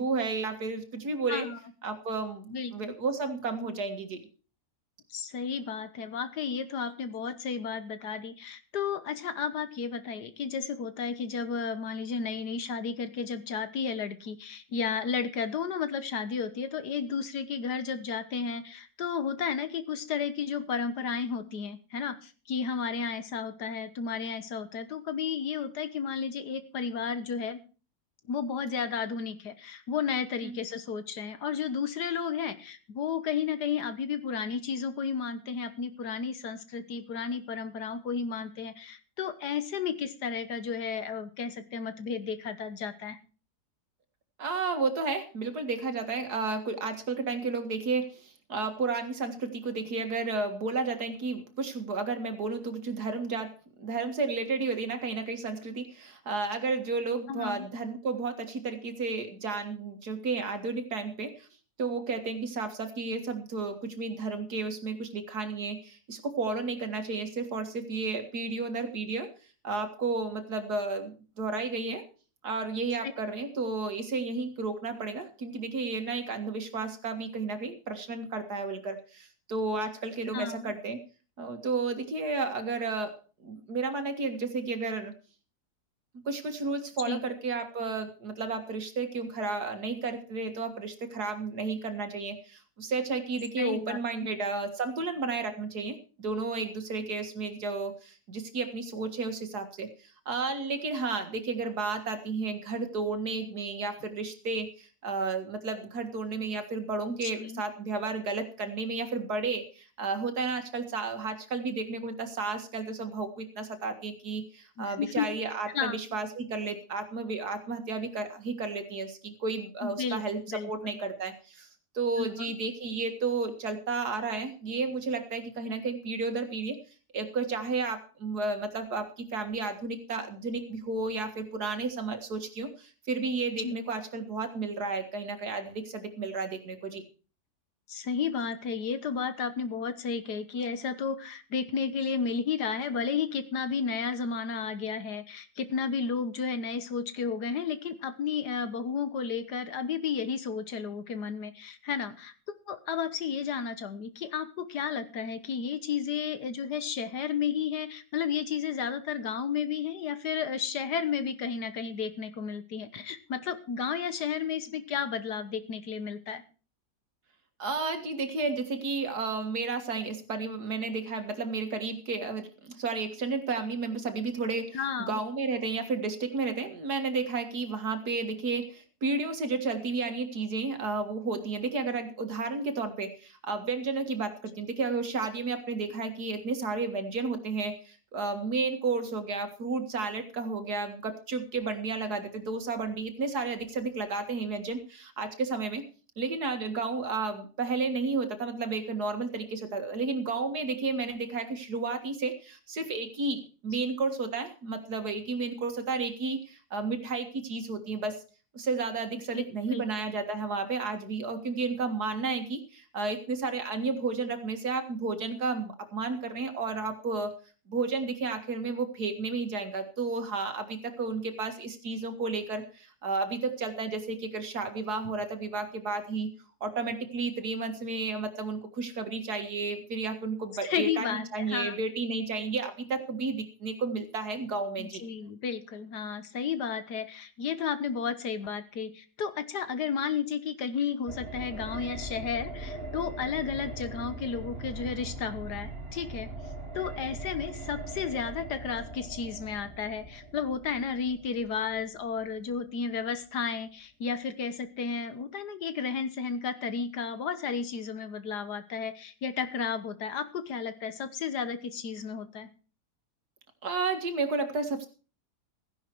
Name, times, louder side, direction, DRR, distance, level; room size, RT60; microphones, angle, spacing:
voice 1, 0.0-1.5 1.8-4.2 30.4-30.6 44.4-53.5 53.8-61.5 61.8-69.3 69.6-72.0 72.4-81.0 81.4-85.1 86.3-120.4 120.7-121.7 121.9-126.8 127.1-137.0 167.6-195.8 196.2-208.2 208.5-217.4 217.7-226.3 226.6-235.0 263.6-264.9, right 4 dB, 65° right, 6 dB, 2.3 m, -32 dB
voice 2, 1.3-1.6 2.5-2.9 5.1-27.6 28.3-43.2 57.3-57.7 73.0-73.1 80.3-80.7 87.0-87.2 93.6-94.0 107.2-107.6 114.8-115.3 115.7-116.0 119.8-120.2 120.5-120.7 122.2-122.3 133.6-133.7 137.9-166.4 174.7-175.2 209.3-209.8 230.6-231.8 234.8-246.3 246.7-262.5, left 6 dB, 75° left, 11 dB, 1.7 m, -33 dB
sound 1, 241.1-252.9 253.2-253.3, right 2 dB, 40° right, 1.6 m, -41 dB
15.0 x 10.5 x 4.6 m, 0.36 s
omnidirectional pair, 1.8 m